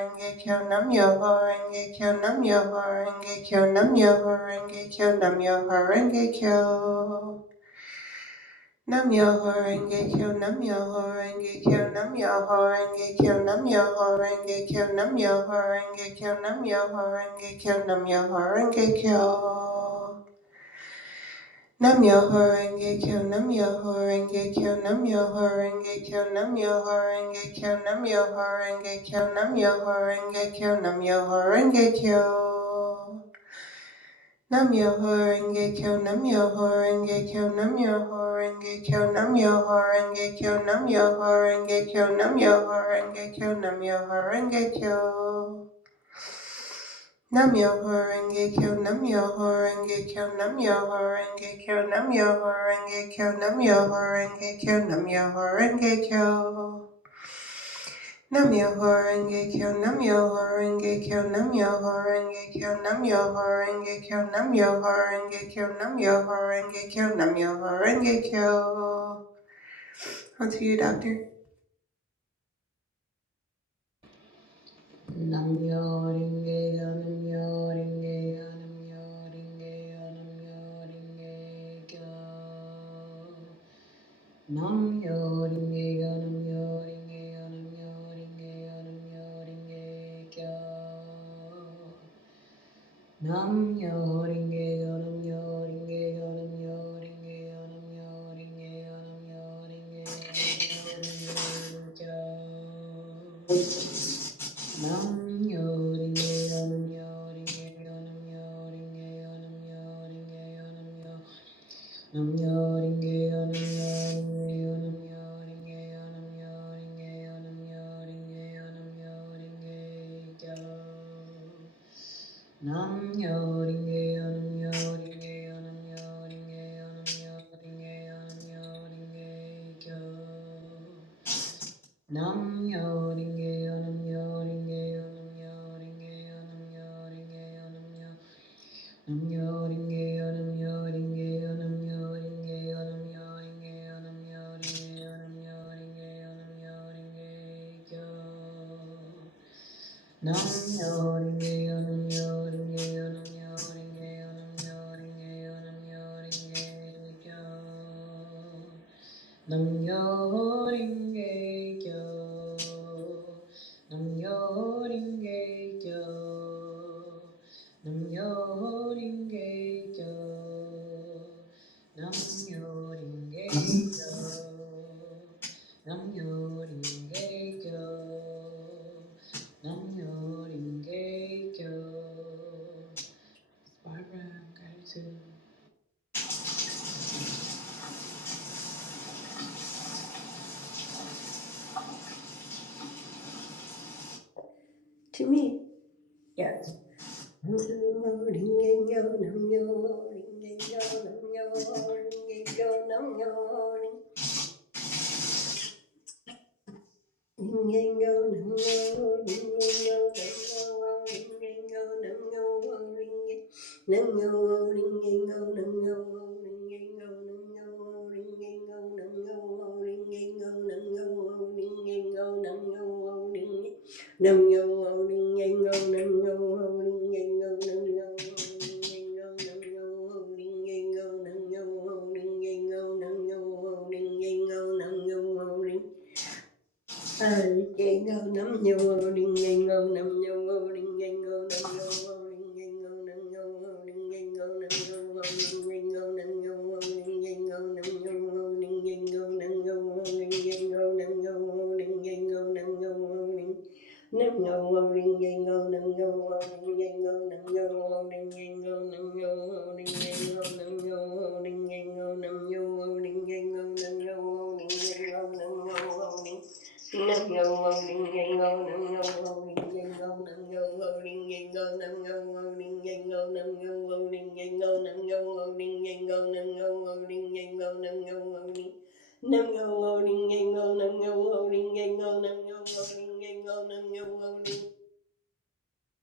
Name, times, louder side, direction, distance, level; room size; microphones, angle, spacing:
voice 1, 0.0-7.3 7.8-8.6 8.9-20.2 20.6-21.5 21.8-33.2 33.5-34.1 34.5-45.6 46.1-47.0 47.3-56.8 57.1-69.2 69.6-71.2, left 1 dB, 5° right, 1.3 m, -25 dB
voice 2, 74.0-103.9 104.7-131.6 132.1-185.7 196.4-196.7, right 1 dB, 25° right, 1.9 m, -35 dB
voice 3, 100.1-101.7 103.5-104.8 106.2-106.4 113.9-114.1 124.7-124.8 127.1-127.2 131.2-131.5 144.6-144.7 150.3-150.6 152.1-152.2 153.6-153.7 172.1-172.4 173.5-174.4 186.1-194.2 197.0-197.2 200.6-200.9 201.5-201.6 204.2-204.5 204.7-205.7 208.6-208.9 209.3-209.9 210.1-210.6 236.2-236.3 236.9-237.2 239.4-239.5 241.5-242.0 244.7-244.9 245.2-245.5 250.3-250.4 259.9-260.3 264.7-264.9 282.7-282.9 284.4-284.5, left 1 dB, 10° left, 1.0 m, -34 dB
voice 4, 195.1-195.6 197.4-204.4 205.6-205.7 207.4-236.4 237.2-284.6, left 2 dB, 40° left, 0.6 m, -31 dB
10.0 x 4.3 x 2.5 m
head